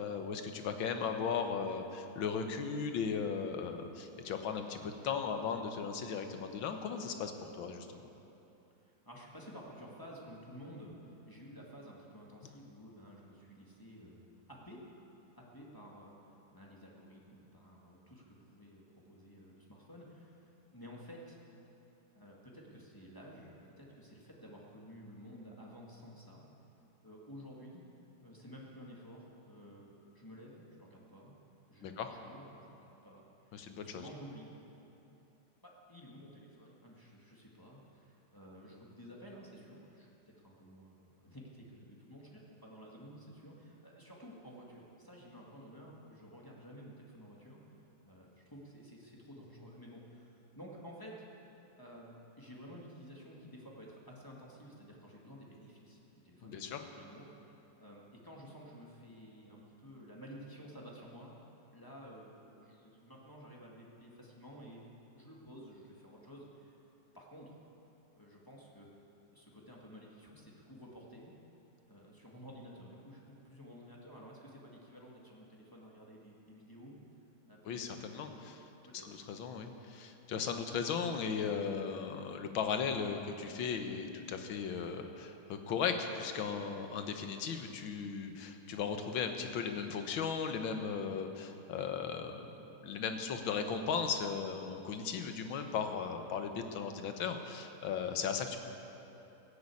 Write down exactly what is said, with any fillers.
Heu, où est-ce que tu vas quand même avoir, heu, le recul et heu et tu vas prendre un petit peu de temps avant de te lancer directement dedans? Comment ça se passe pour toi justement? Alors je suis passé par plusieurs phases comme tout le monde. J'ai eu la phase un petit peu intensive où, heu, ben, je me suis laissé, heu, happer happer par, heu, ben, les algorithmes, par, heu, tout ce que pouvait proposer, heu, le smartphone. Mais en fait, heu, peut-être que c'est l'âge, peut-être que c'est le fait d'avoir connu le monde avant sans ça. Heu, aujourd'hui, heu, c'est même plus un effort, heu, je me lève, je le regarde pas, je vais dans ma D'accord. chambre, je le regarde pas, Ouais, c'est une bonne je chose. rentre dans le lit. Ah, il est où mon téléphone? Ah, mais je je sais pas. Heu, je loupe des appels, hein, c'est sûr. Je suis peut-être un peu moins connecté que que tout le monde, je réponds pas dans la seconde, c'est sûr. Heu, surtout en voiture. Ça, j'y mets un point d'honneur, je regarde jamais mon téléphone en voiture. Heu, je trouve que c'est c'est c'est trop dangereux, mais bon. Donc en fait, heu, j'ai vraiment une utilisation qui des fois peut être assez intensive, c'est-à-dire quand j'ai besoin des bénéfices du téléphone, Bien je sûr. suis géniaux. Hem et quand je sens que je me fais un petit peu la malédiction s'abat sur moi, là, heu, je maintenant j'arrive à le déplier facilement et je le pose, je vais faire autre chose. Par contre, heu, je pense que ce côté un peu malédiction s'est du coup reporté, heu, sur mon ordinateur. Du coup, je suis beaucoup plus sur mon ordinateur. Alors est-ce que c'est pas l'équivalent d'être sur mon téléphone à regarder des des vidéos? Heu, Oui, peut-être, certainement. Tu as sans doute peut-être. raison, oui. Tu as sans doute raison et heu, le parallèle, que tu fais est tout à fait, heu heu, correct puisqu'en en définitive tu tu vas retrouver un petit peu les mêmes fonctions, les mêmes, heu, hem, les mêmes sources de récompenses, heu, cognitives du moins par, heu, par le biais de ton ordinateur. Heu, c'est à ça que tu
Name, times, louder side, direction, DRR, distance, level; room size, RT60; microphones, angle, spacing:
voice 1, 0.0-8.0 31.8-32.1 33.5-34.0 56.4-56.8 77.7-78.6 79.1-92.5 92.8-98.6, left 6 dB, 75° left, 6 dB, 1.8 m, -37 dB
voice 2, 8.8-14.8 15.4-21.4 22.1-26.5 27.0-27.8 28.2-31.3 31.7-34.5 35.6-47.6 48.0-51.2 51.8-57.3 57.8-61.3 61.6-64.8 65.1-66.8 67.1-67.6 68.2-68.9 69.3-71.3 71.9-76.9 77.5-77.8 78.8-79.1, equal, 10° left, -3 dB, 2.0 m, -53 dB
15.0 x 10.5 x 8.5 m, 3.0 s
omnidirectional pair, 2.2 m